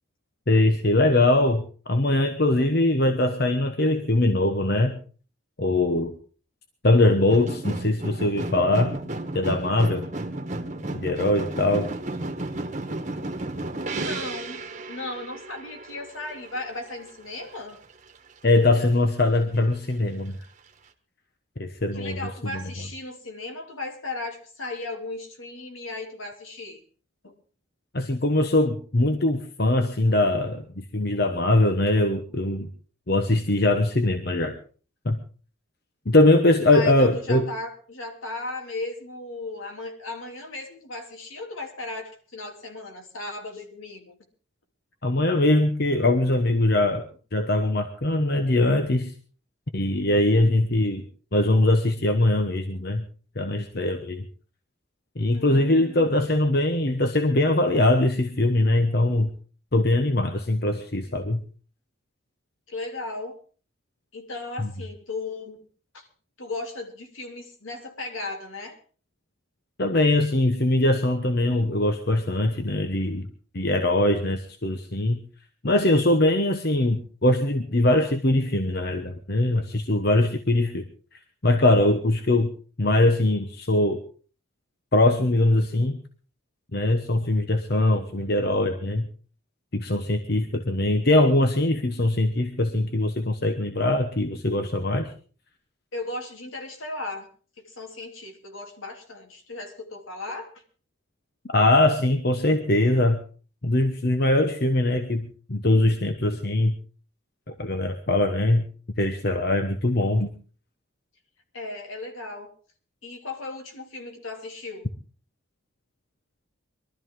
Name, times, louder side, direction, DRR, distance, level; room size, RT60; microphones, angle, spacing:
voice 1, 0.5-5.0 5.6-6.1 6.8-9.0 9.3-10.1 10.9-11.9 18.4-20.4 21.6-22.6 27.9-32.7 33.1-34.6 35.0-35.2 36.1-37.5 45.0-47.0 47.3-49.1 49.7-51.0 51.3-53.1 53.4-54.2 55.2-59.3 59.7-61.4 64.6-64.7 69.8-73.3 73.5-75.2 75.6-80.8 81.4-82.5 82.8-84.0 84.9-86.0 86.7-89.1 89.7-95.1 101.5-103.2 103.6-106.8 107.5-108.6 109.0-110.3, left 1 dB, 50° left, 6 dB, 1.1 m, -22 dB
sound 1, 7.1-17.1 17.4-18.2 18.5-18.6, right 2 dB, 35° right, 1.4 m, -33 dB
voice 2, 13.9-14.6 14.9-17.8 21.9-26.8 27.2-27.3 36.7-44.2 55.3-56.2 62.7-63.4 64.1-65.6 65.9-66.1 66.4-68.8 95.9-97.3 97.6-100.5 111.5-112.5 113.0-114.9, left 2 dB, 80° left, 3 dB, 3.4 m, -36 dB
22.5 x 13.0 x 3.8 m, 0.39 s
head